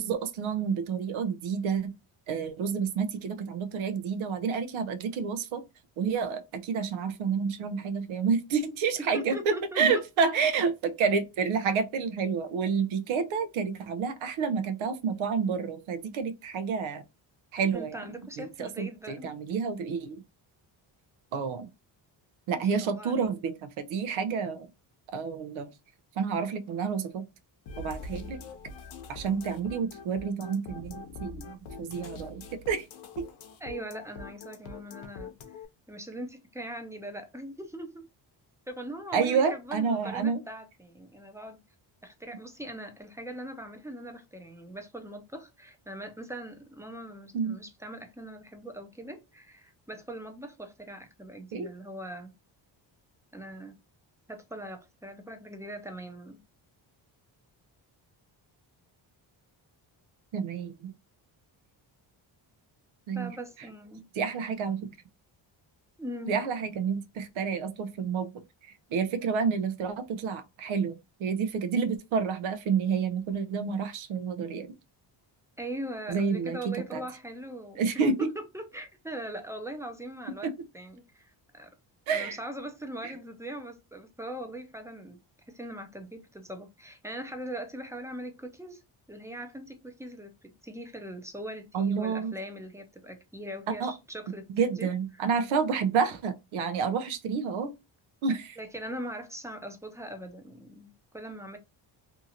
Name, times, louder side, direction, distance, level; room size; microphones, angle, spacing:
voice 1, 0.0-1.9 2.3-5.6 6.0-17.0 17.5-18.0 18.4-20.2 21.3-21.7 22.5-24.7 25.1-25.7 26.2-27.3 27.8-28.4 29.1-32.9 33.2-33.3 39.1-40.4 47.3-47.6 51.5-51.7 60.3-60.9 63.1-63.3 64.1-64.9 66.2-68.3 68.9-74.7 76.1-77.0 77.8-78.3 80.4-80.5 82.1-82.4 83.0-83.1 91.7-92.3 93.7-93.9 94.6-97.7 98.2-98.6, right 6 dB, 85° right, 0.7 m, -29 dB
voice 2, 9.1-10.0 17.7-19.3 22.8-23.3 33.6-35.3 35.9-38.1 38.7-41.6 42.0-52.4 53.3-53.7 54.3-56.4 63.1-64.1 66.0-66.4 75.6-81.7 82.1-85.2 85.5-88.8 89.1-94.9 95.2-95.3 98.6-101.6, right 1 dB, 5° right, 0.5 m, -41 dB
sound 1, 27.7-35.7, left 4 dB, 90° left, 0.8 m, -43 dB
2.7 x 2.4 x 2.8 m
cardioid pair, 110°, 46 cm